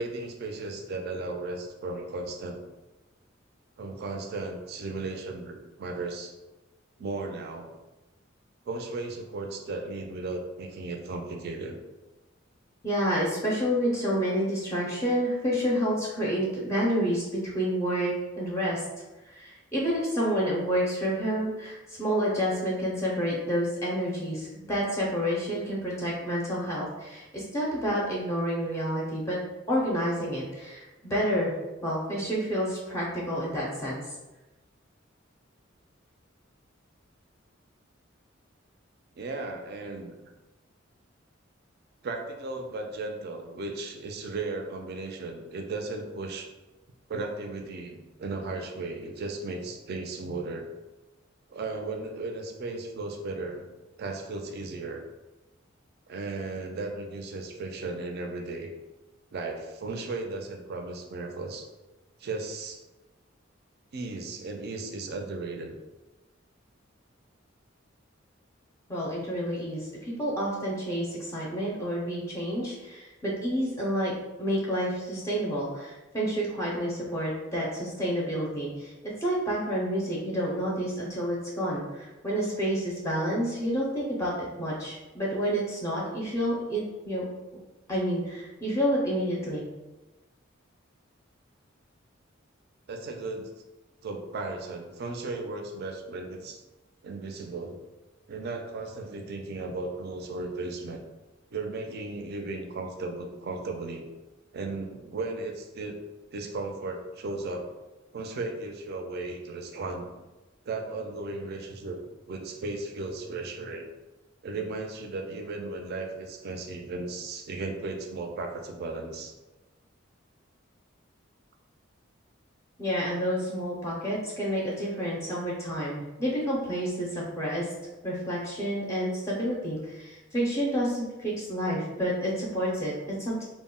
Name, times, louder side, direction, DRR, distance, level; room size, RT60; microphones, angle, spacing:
voice 1, 0.0-2.6 3.8-6.3 7.0-7.7 8.7-11.8 39.2-40.1 42.0-46.5 47.1-50.7 51.5-53.7 54.0-55.0 56.1-58.7 59.3-61.7 62.2-62.8 63.9-65.7 92.9-93.5 94.0-96.6 97.0-97.8 98.3-101.0 101.5-104.1 104.5-106.0 106.3-107.7 108.1-110.1 110.7-112.0 112.3-113.9 114.4-119.3, right 3 dB, 55° right, 3 dB, 0.4 m, -35 dB
voice 2, 12.8-18.8 19.3-29.4 29.7-31.5 31.8-34.0 68.9-74.1 74.4-78.9 79.2-87.2 87.9-89.7 122.8-127.7 128.0-133.4, equal, 15° left, -5 dB, 0.5 m, -29 dB
2.1 x 2.0 x 3.6 m, 1.1 s
head